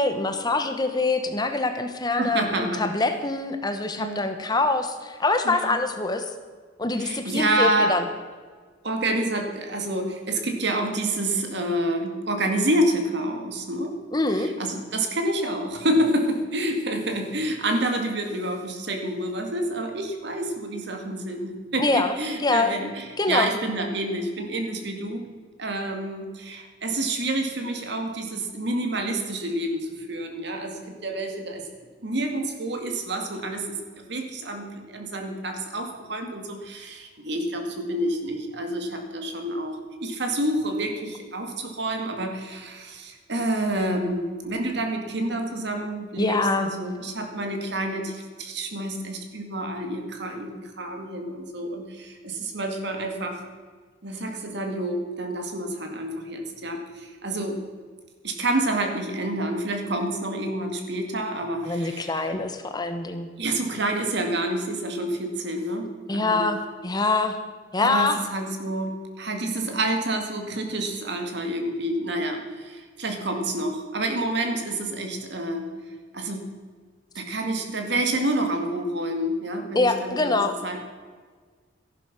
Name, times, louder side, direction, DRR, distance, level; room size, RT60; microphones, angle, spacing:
voice 1, 0.0-6.3 6.8-8.1 14.1-14.5 21.8-22.8 23.2-23.5 46.2-46.7 61.6-63.3 66.1-67.4 67.7-68.2 79.7-80.5, left 3 dB, 20° left, 7 dB, 1.1 m, -24 dB
voice 2, 2.2-2.8 4.0-4.2 5.5-5.7 7.0-7.9 8.8-14.0 14.4-25.2 25.6-31.7 32.0-33.8 34.1-53.4 54.0-57.6 58.2-62.3 63.4-66.5 67.8-75.7 76.1-76.5 77.2-80.8, right 1 dB, 65° right, 4 dB, 2.1 m, -28 dB
14.0 x 11.0 x 6.1 m, 1.5 s
head